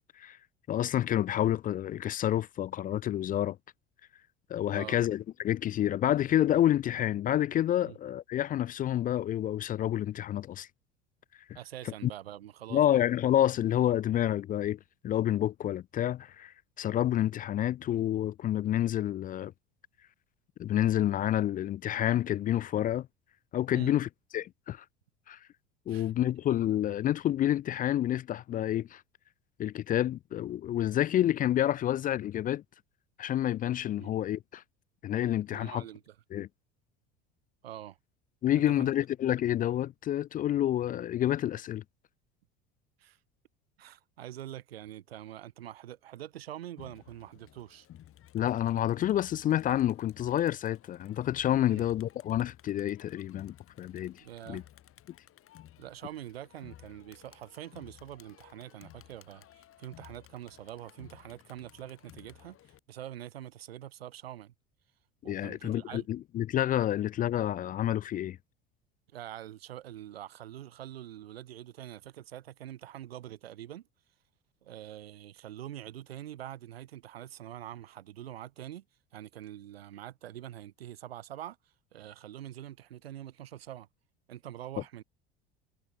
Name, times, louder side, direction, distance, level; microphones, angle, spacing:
voice 1, 0.7-3.6 4.5-10.7 12.0-12.1 12.7-19.5 20.6-23.1 23.5-24.1 24.3-24.8 25.3-25.4 25.9-29.0 29.6-32.6 33.2-34.6 35.0-35.8 36.3-36.5 38.4-41.8 48.3-54.2 54.5-54.6 65.2-68.4, left 12 dB, 30° left, 0.3 m, -29 dB
voice 2, 4.7-5.0 7.8-8.0 11.5-13.0 23.7-24.0 25.9-26.3 34.0-34.1 35.5-36.1 37.6-38.0 38.6-38.9 43.0-43.2 43.8-47.9 51.7-51.9 54.2-54.6 55.8-64.5 65.2-66.1 69.1-73.9 74.6-78.8 79.1-81.6 81.9-83.9 84.3-85.0, right 12 dB, 85° right, 1.3 m, -45 dB
Crowd, 46.8-62.8, left 12 dB, 45° left, 5.6 m, -56 dB
hypercardioid pair, 75°, 30 cm